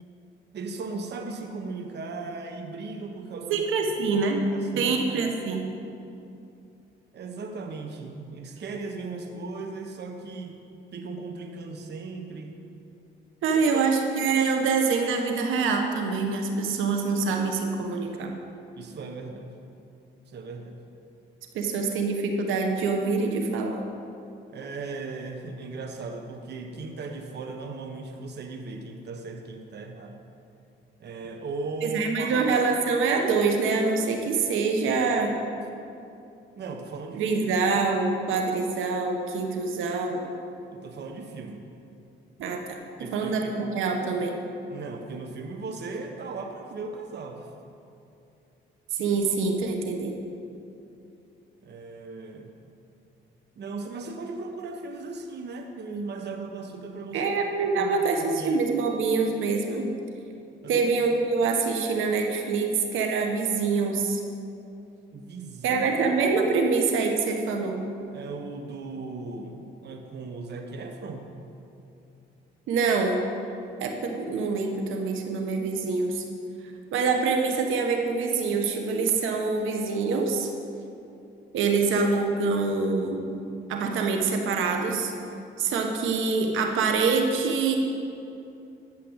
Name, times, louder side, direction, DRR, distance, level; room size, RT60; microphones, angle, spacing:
voice 1, 0.5-3.6 4.1-5.3 7.1-10.6 10.9-12.6 13.5-13.8 18.7-19.5 20.3-20.8 24.5-30.2 31.0-32.6 36.6-37.2 40.7-41.6 43.0-43.6 44.7-47.5 51.6-52.5 53.6-57.4 57.7-58.6 60.6-60.9 65.1-65.8 68.1-71.3, right 3 dB, 60° right, 4 dB, 1.3 m, -37 dB
voice 2, 3.5-4.4 4.8-5.6 13.4-18.3 21.5-23.8 31.8-35.4 37.2-40.3 42.4-44.3 48.9-50.1 57.1-59.9 60.7-64.2 65.6-67.8 72.7-73.2 73.8-76.2 76.9-80.5 81.5-83.3 83.7-85.1 85.6-87.8, right 4 dB, 85° right, 3 dB, 1.4 m, -25 dB
12.0 x 7.8 x 8.1 m, 2.7 s
cardioid pair, 90°, 20 cm